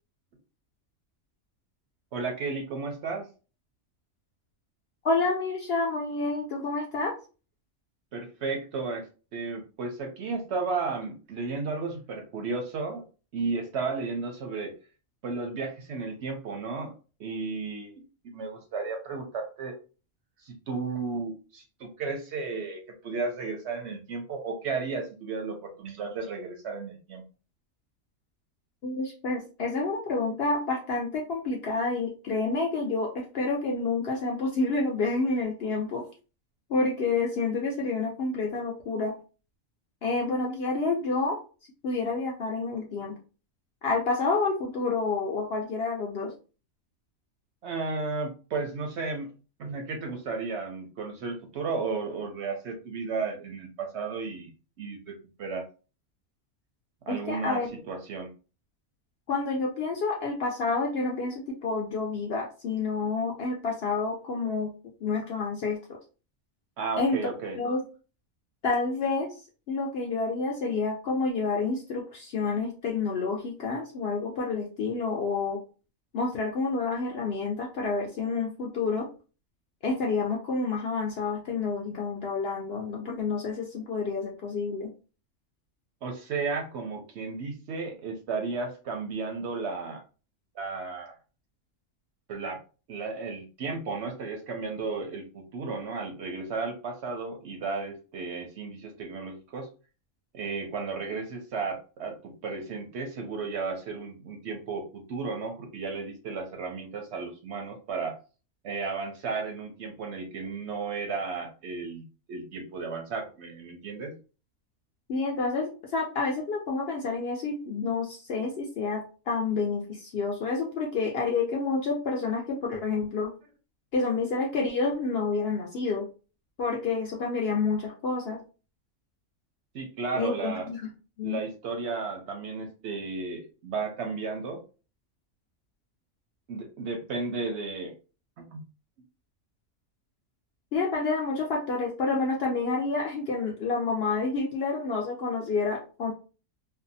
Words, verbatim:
Hola Kelly, ¿cómo estás? Hola Mirsha, muy bien. ¿Y tú cómo estás? Perfecto. Este, pues aquí estaba mm, leyendo algo súper curioso y estaba leyendo sobre pues los viajes en el tiempo, ¿no? Y, y me gustaría preguntarte si tú, si tú crees eh, que pudieras regresar en el tiempo o qué harías si tuvieras la oportunidad de regresar en el tiempo. Ush, Pues esa es una pregunta bastante complicada y créeme que yo espero que nunca sean posibles los viajes en el tiempo porque siento que sería una completa locura. Eh, bueno, ¿qué haría yo si pudiera viajar en el tiempo? ¿Al pasado o al futuro o a cualquiera de los dos? Ah, pues no sé, ¿qué te gustaría? ¿Conocer el futuro o, o rehacer tu vida en el pasado y, y recuperar Es que, a alguna ver, situación? cuando yo pienso el pasado, yo no pienso tipo yo viva, sino el pasado como nuestros ancestros. Ah, ok, ok. Entonces, tal vez lo que yo haría sería como llevar instrucciones tecnológicas o algo por el estilo, o mostrar como nuevas herramientas para ver si en un futuro estaríamos como más avanzados tecnológicamente hablando, ¿no? Porque no sé si eso podría ser posible. O sea, como quien dice, estarías cambiando la, la, la- la- el tiempo, ¿no? Estarías cambiando el futuro, ¿no? Al regresar al pasado y dar este, sí, indicios tecnológicos, eh, cuando regreses a, a tu presente, seguro ya va a ser un, un tiempo futuro, ¿no? Porque ya le diste las herramientas a los humanos para eh, avanzar en un tiempo en el que no era el, el tiempo de avanzar, ¿me, me entiendes? Y entonces, o sea, a veces me pongo a pensar en eso y no sé si sea tan beneficioso eso, porque haría que muchas personas que, por ejemplo, que son mis seres queridos, no hubieran nacido, porque eso cambiaría muchas cosas. Sí, claro, Entonces, la, la historia también este, va cambiando. De- depende de... sí, depende de muchos factores. Por lo menos también haría que la mamá de Hitler no se conociera.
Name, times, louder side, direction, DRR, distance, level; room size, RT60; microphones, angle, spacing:
voice 1, 2.1-3.3 8.1-9.1 9.3-13.0 13.3-14.7 15.2-16.9 17.2-18.0 18.3-19.8 20.4-27.2 47.6-49.3 49.6-54.5 54.8-55.6 57.1-57.6 57.9-58.3 66.8-67.6 86.0-90.0 90.6-91.2 92.3-92.6 92.9-99.7 100.3-108.1 108.6-114.1 129.7-130.7 131.2-134.6 136.5-137.9 138.4-138.6, right 4 dB, 65° right, 3 dB, 0.7 m, -34 dB
voice 2, 5.0-7.1 28.8-36.0 36.7-39.1 40.0-41.4 41.8-43.2 43.8-46.3 57.1-57.8 59.3-64.7 65.0-65.8 67.0-67.3 67.6-67.8 68.6-69.3 69.7-75.6 76.1-79.1 79.8-84.9 115.1-123.3 123.9-126.1 126.6-128.4 130.1-130.9 131.2-131.4 140.7-146.1, left 4 dB, 65° left, 0 dB, 0.6 m, -29 dB
2.6 x 2.0 x 2.6 m, 0.34 s
omnidirectional pair, 1.4 m